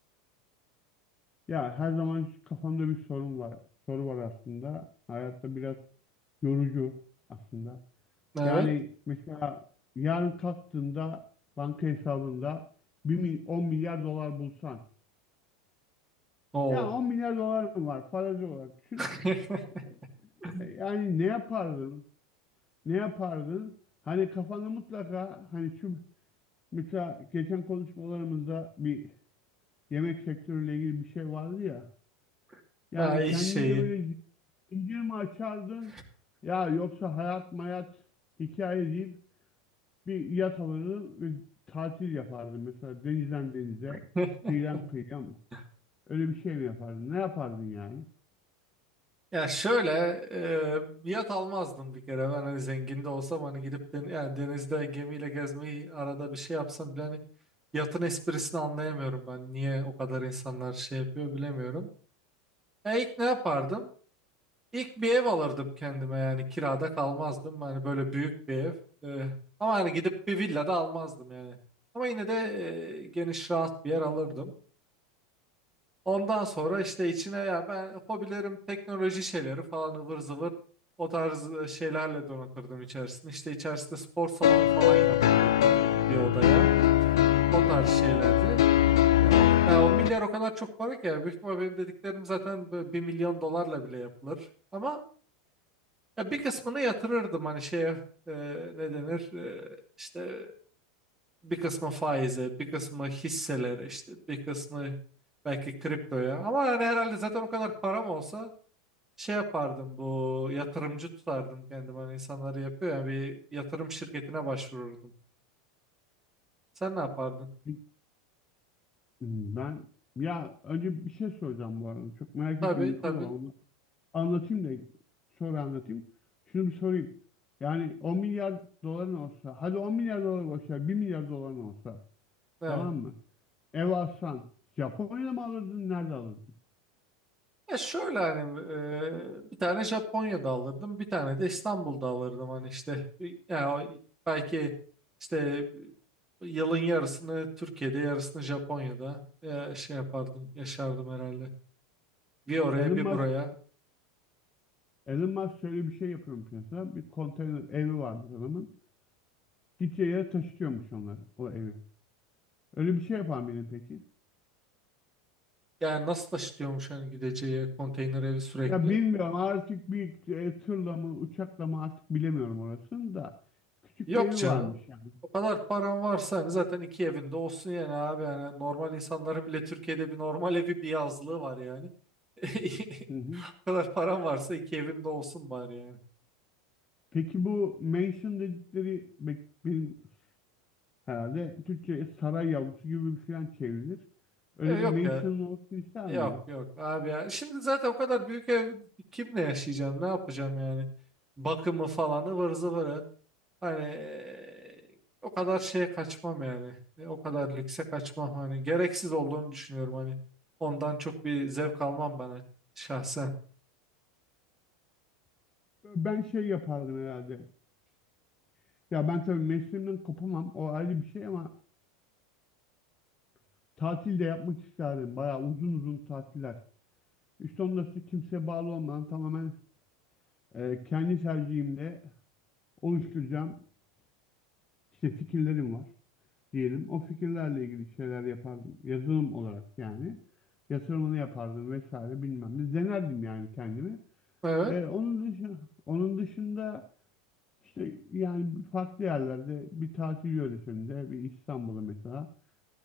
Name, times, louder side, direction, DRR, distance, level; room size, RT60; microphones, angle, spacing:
voice 1, 1.5-3.6 3.9-5.8 6.4-7.0 7.3-7.8 8.4-9.6 9.9-11.2 11.6-12.6 13.0-14.8 16.7-19.0 20.6-22.0 22.8-23.7 24.1-26.1 26.7-29.1 29.9-31.8 32.9-34.1 34.7-35.9 36.4-38.0 38.4-39.2 40.1-41.4 41.7-44.0 44.5-45.4 46.1-48.0 117.7-117.8 119.2-119.9 120.2-123.5 124.1-124.9 125.4-126.0 126.5-127.2 127.6-132.0 132.7-133.1 133.7-134.5 134.8-136.4 152.8-153.2 155.1-158.7 159.8-161.8 162.7-164.0 168.7-173.3 174.0-175.2 183.1-183.5 187.1-190.0 191.1-194.0 194.6-196.4 215.8-217.5 218.9-221.5 223.8-226.6 227.4-229.6 230.5-232.0 232.8-233.5 235.0-235.9 236.5-240.2 240.7-244.0 244.6-246.8 247.8-252.3, left 5 dB, 25° left, 4 dB, 1.1 m, -33 dB
voice 2, 8.3-8.7 16.5-16.9 19.0-19.8 20.4-20.7 32.5-32.6 33.0-33.8 43.9-44.5 45.5-45.6 49.3-57.2 57.7-61.9 62.8-63.9 64.7-68.7 69.0-69.3 69.6-71.6 71.9-74.5 76.1-80.5 81.0-86.7 87.5-88.6 89.2-94.4 94.7-95.0 96.2-98.0 98.3-99.7 100.0-100.5 101.4-104.9 105.4-108.5 109.2-115.1 116.8-117.5 122.6-123.3 132.6-132.9 137.7-144.0 144.3-144.7 145.3-145.9 146.4-151.5 152.5-153.5 165.8-169.0 174.1-174.7 175.3-181.9 182.4-183.0 183.3-186.0 194.6-195.2 196.1-198.8 199.1-200.9 201.4-203.0 203.6-204.8 205.2-210.1 210.6-212.4 212.8-213.3 244.4-244.7, right 1 dB, 15° right, 3 dB, 2.7 m, -32 dB
sound 1, 84.4-90.1, left 12 dB, 90° left, 0.6 m, -22 dB
15.0 x 11.5 x 3.0 m, 0.41 s
supercardioid pair, 115°, 3 cm